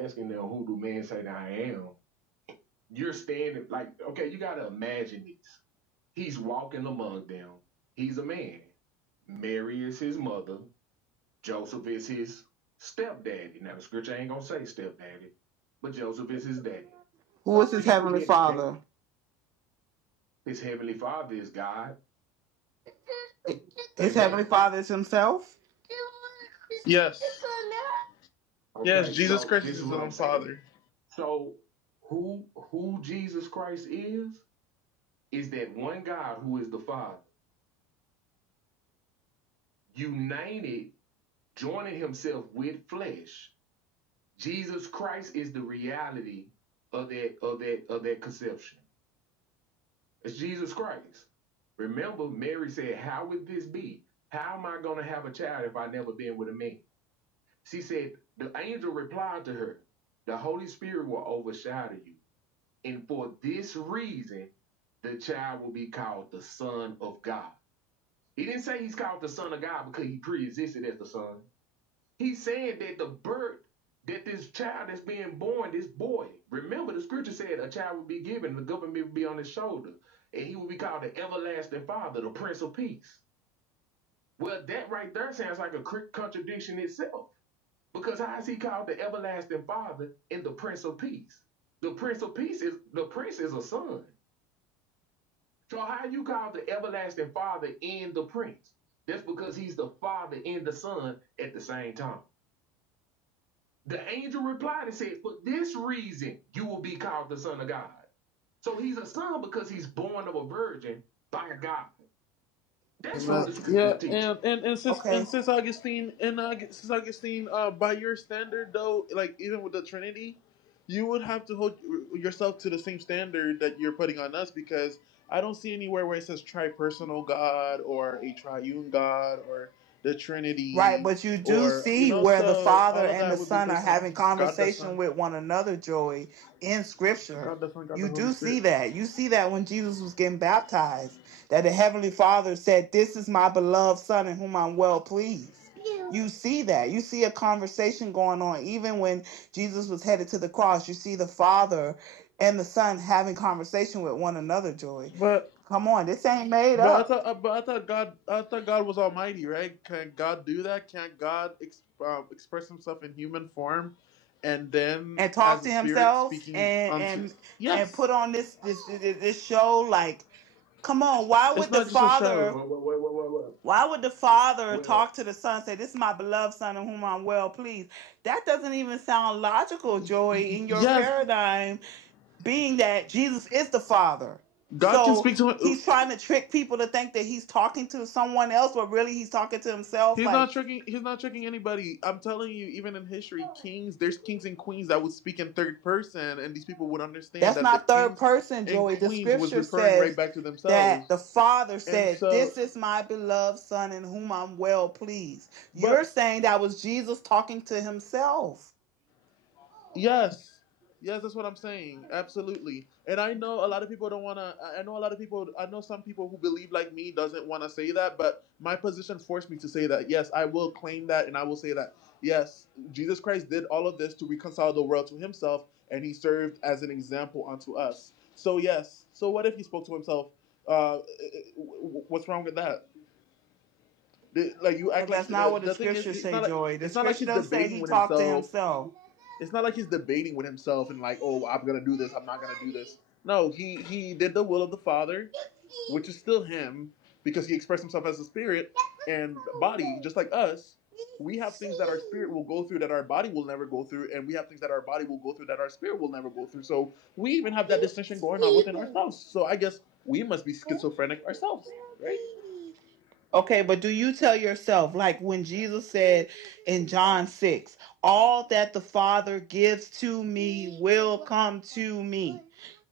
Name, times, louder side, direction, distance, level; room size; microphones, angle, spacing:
voice 1, 0.0-1.9 2.9-5.6 6.2-7.6 8.0-8.7 9.3-10.7 11.4-12.4 12.8-15.3 15.8-16.8 17.8-18.6 20.5-21.9 24.0-24.4 28.7-30.4 31.1-31.5 32.0-34.4 35.3-37.2 39.9-40.9 41.6-43.5 44.4-46.5 46.9-48.8 50.2-51.2 51.8-54.0 54.3-56.8 57.7-58.1 58.4-59.8 60.3-62.2 62.8-64.5 65.0-67.5 68.4-71.4 72.2-73.6 74.0-83.2 84.4-87.2 87.9-91.4 91.8-94.1 95.7-98.6 99.1-102.2 103.8-108.1 108.6-111.0 111.3-111.9 113.0-114.1 172.5-173.5 174.7-175.0, right 6 dB, 85° right, 1.2 m, -35 dB
voice 2, 17.5-18.7 23.1-25.5 25.9-26.8 27.4-28.1 113.3-113.5 115.0-115.2 130.7-137.5 138.0-145.5 145.8-155.1 155.7-157.1 165.2-167.3 167.7-170.4 170.8-172.5 173.7-182.0 182.4-184.4 184.9-185.2 185.6-190.4 193.4-193.5 197.4-200.1 200.7-208.6 235.1-238.8 239.3-239.4 242.4-242.6 245.3-246.0 248.8-248.9 249.4-250.0 251.0-251.2 251.6-252.3 257.7-257.9 258.4-258.9 260.7-260.8 261.7-262.7 263.3-272.9, right 11 dB, 45° right, 0.3 m, -26 dB
voice 3, 26.8-27.5 27.8-27.9 28.8-30.6 113.1-120.3 120.9-125.0 125.3-129.7 130.0-131.0 131.4-133.9 134.4-135.0 137.4-138.6 140.0-140.1 146.0-146.1 155.1-155.4 156.8-161.5 162.0-162.2 162.5-163.9 164.4-165.6 165.8-166.1 166.5-167.3 167.6-167.8 171.5-172.5 180.0-181.1 184.7-185.8 190.2-197.6 197.9-198.1 198.7-201.0 201.9-202.5 205.7-206.0 209.6-209.7 209.9-210.5 211.0-218.3 218.6-221.9 222.2-225.6 225.9-228.1 228.4-230.2 230.7-232.8 234.3-236.6 236.8-238.4 239.4-242.9 243.2-245.3 245.9-246.9 247.2-248.6 249.1-250.7 251.2-256.9 257.2-259.8 260.1-261.6 262.0-262.2, left 12 dB, 50° left, 0.5 m, -30 dB
5.8 x 3.4 x 2.7 m
supercardioid pair, 115°, 8 cm